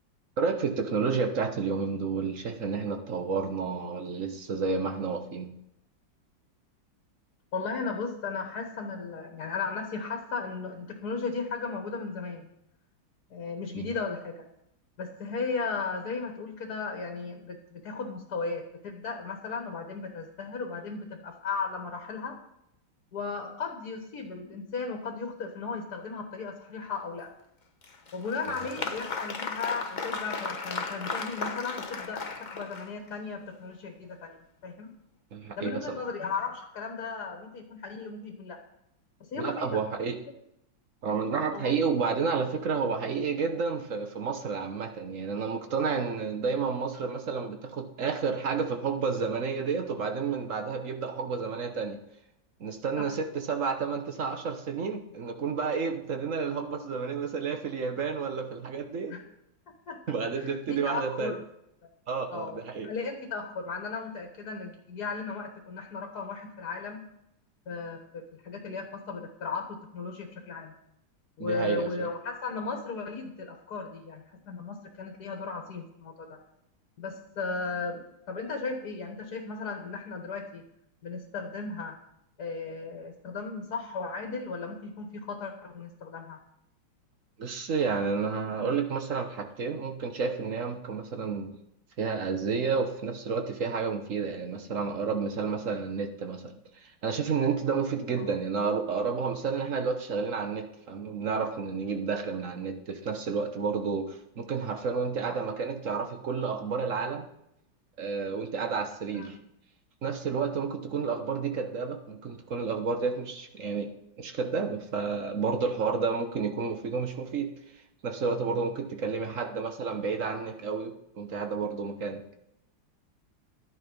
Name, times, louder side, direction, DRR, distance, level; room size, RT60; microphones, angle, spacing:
voice 1, 0.4-5.5 13.7-13.9 35.3-35.8 39.4-40.1 41.0-52.0 52.6-59.1 60.1-61.4 62.1-62.9 71.4-72.1 87.4-91.6 92.0-107.3 108.0-109.3 110.0-113.9 114.2-117.5 118.0-122.2, right 5 dB, 50° right, 6 dB, 1.3 m, -30 dB
voice 2, 7.5-12.5 13.3-14.5 15.0-22.4 23.1-27.3 28.1-34.4 34.6-34.9 35.6-38.6 39.3-39.8 41.5-41.7 53.0-53.1 59.1-59.2 59.9-60.0 60.4-61.4 61.8-61.9 62.3-62.6 62.8-67.0 67.7-70.7 71.4-76.4 77.0-78.0 78.3-80.6 81.0-81.9 82.4-86.4 88.6-88.7 105.3-105.4 109.1-109.3, left 4 dB, 55° left, 4 dB, 1.8 m, -36 dB
Applause, 27.8-33.1, left 4 dB, 35° left, 0.7 m, -36 dB
12.0 x 9.9 x 5.4 m, 0.81 s
omnidirectional pair, 2.1 m